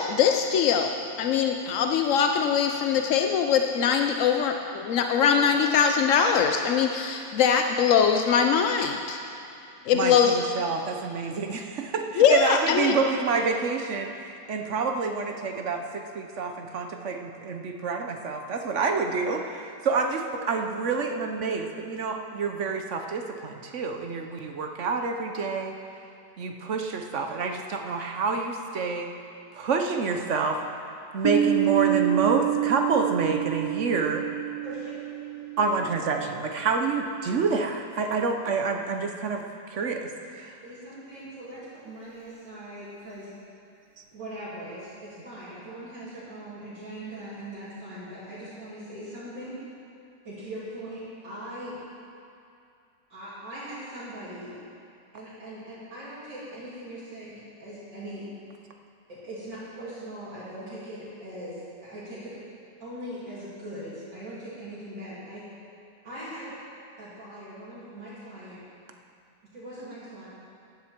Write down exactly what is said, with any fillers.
this deal, I mean, I'll be walking away from the table with ninety over around ninety thousand dollars. I mean, that blows my mind. It Mine blows. Michelle, that's amazing. Yeah, and I could be booking my vacation and probably want to take about six weeks off and contemplate and, and be proud of myself. That's what I would do. So I'm just, I really am amazed. But you know, you're very self-disciplined too. And you're, when you work out every day, you push yourself. And I just don't know how you stay pushing yourself, making more than most couples make in a year on one transaction. Like, how do you do that? I, I don't, I, I'm, I'm just kind of curious. Whatever, it's, it's fine. Everyone has their own agenda, and that's fine. But I just want to say something. And to your point, I, I, I have somebody, and, and, and I don't take anything you're saying as any. It's not personal. I don't take it as. I take it only as a good. It's, I don't take anything bad. I, I had a buyer, one of my client. She wasn't my client.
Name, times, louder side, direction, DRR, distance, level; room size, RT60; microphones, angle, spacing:
voice 1, 0.0-9.2 9.9-10.3 12.2-13.0, left 7 dB, 70° left, 5 dB, 0.7 m, -22 dB
voice 2, 9.9-25.8 26.4-29.1 29.5-30.6 31.1-34.2 35.6-40.5 44.0-44.1, right 4 dB, 55° right, 4 dB, 0.9 m, -28 dB
Piano, 31.2-36.6, right 12 dB, 30° right, 0.4 m, -27 dB
voice 3, 34.6-34.9 40.6-43.3 44.1-49.5 50.2-51.8 53.1-54.6 55.1-58.2 59.1-62.4 62.8-65.4 66.0-66.5 67.0-68.6 69.5-70.3, right 1 dB, 80° right, -12 dB, 3.6 m, -40 dB
15.0 x 10.0 x 4.4 m, 2.5 s
omnidirectional pair, 1.9 m